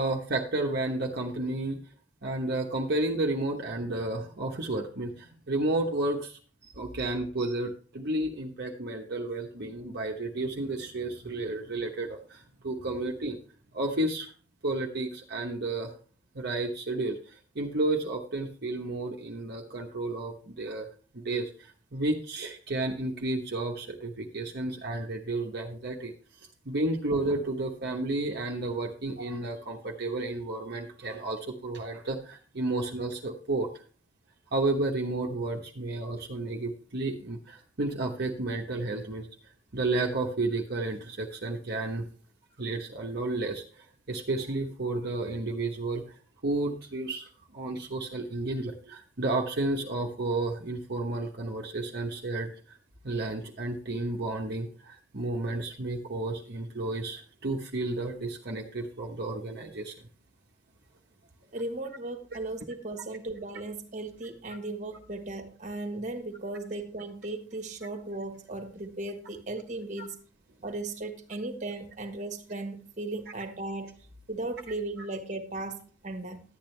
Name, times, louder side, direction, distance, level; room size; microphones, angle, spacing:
voice 1, 0.0-1.8 2.2-13.4 13.7-14.3 14.6-15.9 16.3-20.9 21.1-26.1 26.6-33.7 34.5-39.3 39.7-42.1 42.6-52.8 53.0-59.9 70.0-70.1 75.0-75.1, right 2 dB, 60° right, 1.1 m, -32 dB
voice 2, 61.5-70.2 70.6-73.9 74.3-76.4, right 2 dB, 40° right, 1.4 m, -36 dB
11.5 x 8.9 x 3.3 m
head